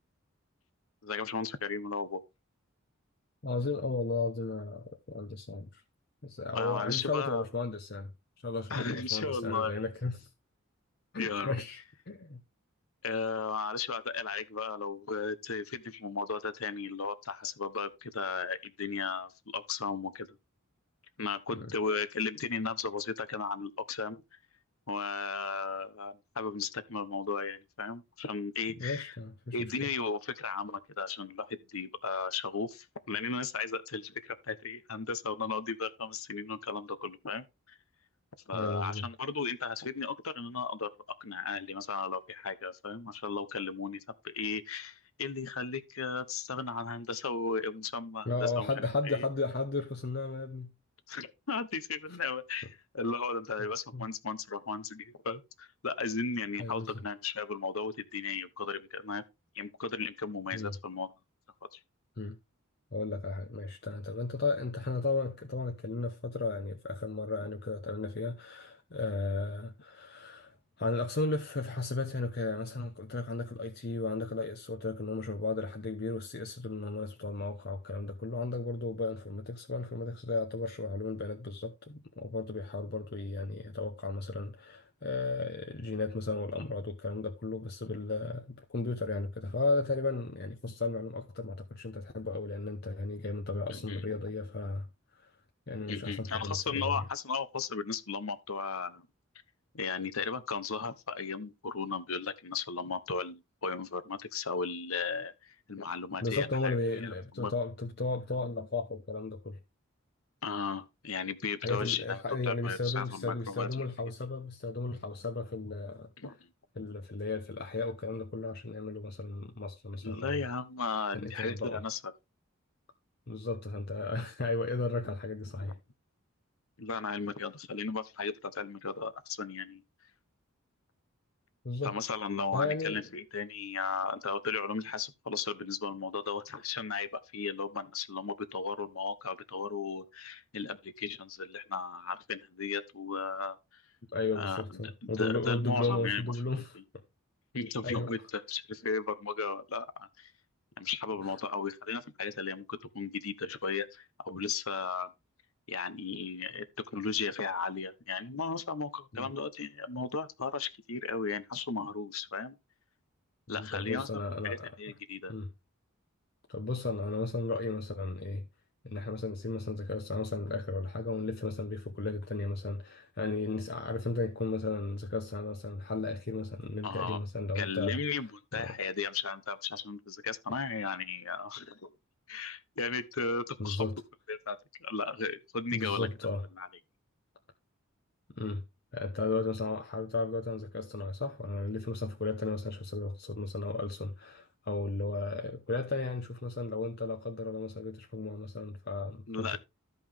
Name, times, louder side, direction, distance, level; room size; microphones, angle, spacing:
voice 1, 1.0-2.2 6.5-7.5 8.7-9.8 11.2-11.5 13.0-20.3 21.2-24.2 24.9-29.1 29.5-37.4 38.5-40.9 41.2-48.7 49.1-49.2 51.1-59.2 59.5-61.1 61.7-61.8 93.7-94.0 95.9-99.1 99.7-106.7 107.4-107.5 110.4-113.7 116.2-116.3 120.0-122.0 126.8-129.8 131.8-143.6 144.3-144.6 145.0-146.3 146.7-146.8 147.5-150.3 150.8-155.1 155.7-156.7 156.9-162.6 163.5-164.1 164.4-165.3 176.8-177.2 177.5-181.9 182.3-183.9 184.3-186.1 186.6-186.7 199.3-199.6, left 5 dB, 90° left, 1.0 m, -35 dB
voice 2, 3.4-5.8 6.2-8.1 8.4-10.3 11.1-11.8 12.1-12.4 21.5-21.7 28.8-29.6 38.5-39.1 48.3-50.7 53.9-54.1 56.6-57.0 60.5-60.7 62.2-62.4 62.9-94.9 95.2-95.3 95.7-97.0 106.2-109.6 111.6-116.1 116.8-120.4 121.1-121.8 123.3-125.8 131.6-132.0 132.5-133.0 144.1-146.8 147.8-148.1 151.2-151.4 159.1-159.3 163.5-164.7 165.3-165.5 166.5-168.4 168.8-178.0 178.5-178.8 183.6-183.9 185.7-186.4 188.4-188.6 188.9-199.6, left 3 dB, 50° left, 0.8 m, -34 dB
13.0 x 5.5 x 3.6 m
head